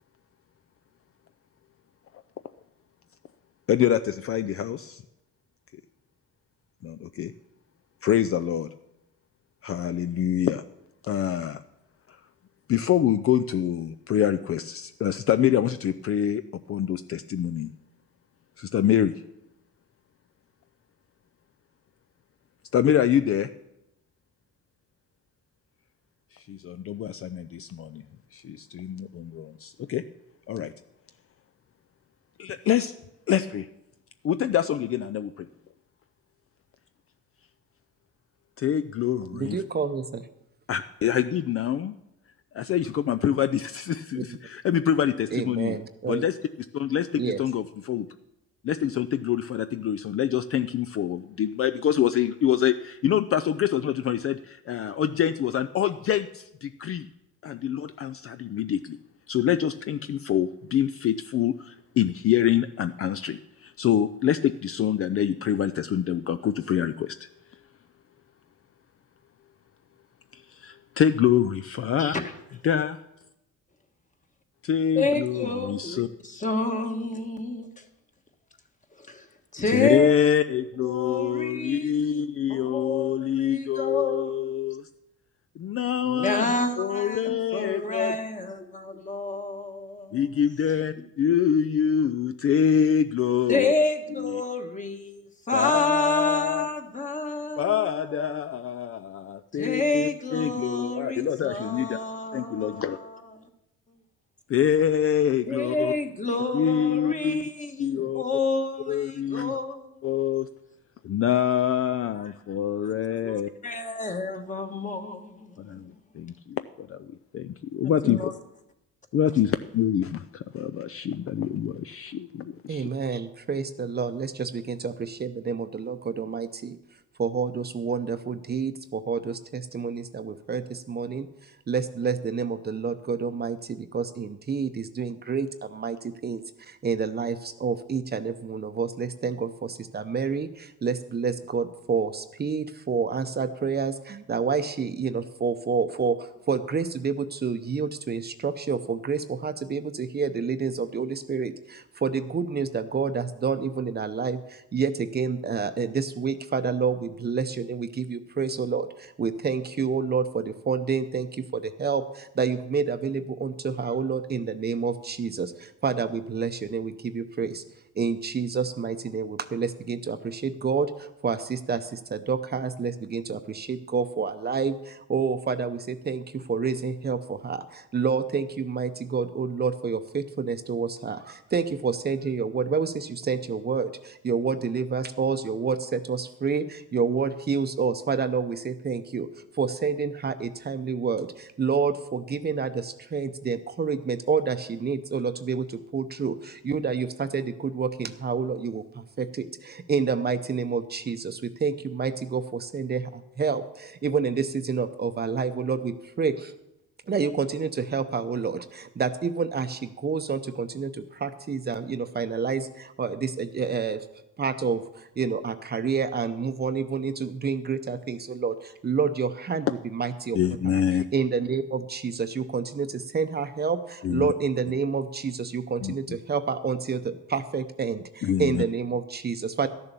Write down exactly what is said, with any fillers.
Any other testify in the house? Okay. No, okay. Praise the Lord. Hallelujah. Uh, before we go into prayer requests, uh, Sister Mary, I want you to pray upon those testimonies. Sister Mary. Sister Mary, are you there? She's on double assignment this morning. She's doing her own runs. Okay. All right. Let's let's pray. We'll take that song again and then we'll pray. Take glory. Did you call me, sir? I, I did now. I said you should come and pray over this. Let me pray over the testimony. Amen. But let's take the song. Let's take yes. the song off before we. Let's take the song. Take glory, Father. Take glory, Son. Let's just thank Him for the because it was a. It was a. You know, Pastor Grace was not. He said, uh, "Urgent was an urgent decree, and the Lord answered immediately." So let's just thank Him for being faithful in hearing and answering. So let's take the song and then you pray over the testimony. Then we can go to prayer request. Take glory, Father. Take, Take glory, Son. Take glory, Holy Ghost. Now, now and forevermore. We give that to you. Take glory. Take glory, Father. Father. Take, take glory, Son. Thank you, Lord Jesus. Take glory, glory, Holy Ghost, now forever. forevermore. Father, we thank you. Father, we thank you. Over to you. What is Amen. Praise the Lord. Let's just begin to appreciate the name of the Lord God Almighty for all those wonderful deeds, for all those testimonies that we've heard this morning. Let's bless the name of the Lord God Almighty because indeed He's doing great and mighty things in the lives of each and every one of us. Let's thank God for Sister Mary. Let's bless God for speed, for answered prayers. That why she, you know, for for for for grace to be able to yield to instruction, for grace for her to be able to hear the leadings of the Holy Spirit, for the good news that God has done even in our life. Yet again, uh, this week, Father Lord, we bless your name. We give you praise, oh Lord. We thank you, oh Lord, for the funding. Thank you for the help that you've made available unto her, oh Lord, in the name of Jesus. Father, we bless your name. We give you praise. In Jesus' mighty name we pray. Let's begin to appreciate God for our sister, Sister Dorcas. Let's begin to appreciate God for our life. Oh, Father, we say thank you for raising help for her. Lord, thank you, mighty God, oh Lord, for your faithfulness towards her. Thank you for sending your word. The Bible says you sent your word. Your word delivers us. Your word sets us free. Your word heals us. Father, Lord, we say thank you for sending her a timely word. Lord, for giving her the strength, the encouragement, all that she needs, oh Lord, to be able to pull through. You that you've started the good work in her, oh Lord, you will perfect it in the mighty name of Jesus. We thank you, mighty God, for sending her help even in this season of, of our life. Oh Lord, we pray that you continue to help her, oh Lord, that even as she goes on to continue to practice and, you know, finalize uh, this uh, uh, part of, you know, her career and move on even into doing greater things, oh Lord. Lord, your hand will be mighty upon her in the name of Jesus. You continue to send her help. Amen. Lord, in the name of Jesus, you continue to help her until the perfect end. Amen. In the name of Jesus. Father,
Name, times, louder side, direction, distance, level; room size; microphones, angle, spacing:
voice 1, 3.7-5.0 6.8-7.3 8.0-8.7 9.6-10.6 11.0-11.6 12.7-16.4 16.7-17.7 18.6-19.2 22.7-23.5 26.3-28.0 28.3-30.0 30.5-30.7 32.4-32.9 33.3-33.7 34.2-35.5 38.6-39.6 40.7-41.9 42.5-45.8 46.1-46.4 46.7-48.1 48.6-57.1 57.4-59.0 59.3-67.3 70.3-72.2 72.6-73.0 74.6-76.1 79.7-84.8 85.6-86.4 86.8-88.2 90.1-93.7 94.2-94.4 95.5-96.7 97.6-102.0 102.3-103.0 104.5-105.9 106.5-107.4 107.8-108.2 108.9-109.6 110.0-110.5 111.0-113.5 115.6-118.3 119.1-122.9 220.3-221.0 224.0-224.3 225.8-225.9 228.2-228.6, left 10 dB, 50° left, 0.4 m, -25 dB
voice 2, 39.3-40.2 44.2-44.3 45.3-46.2 47.2-47.4 122.7-126.8 127.2-167.6 168.0-189.3 189.5-206.5 207.1-214.1 214.4-220.4 220.6-220.8 221.1-229.7, right 5 dB, 35° right, 0.7 m, -28 dB
voice 3, 72.0-72.3 74.9-77.8 79.0-79.3 79.5-80.1 80.8-84.6 86.0-90.2 93.5-98.4 99.5-103.4 105.5-109.9 112.2-112.3 112.8-112.9 113.2-115.9 117.8-118.3, left 3 dB, 25° left, 1.5 m, -29 dB
12.5 x 7.0 x 6.8 m
cardioid pair, 90°, 30 cm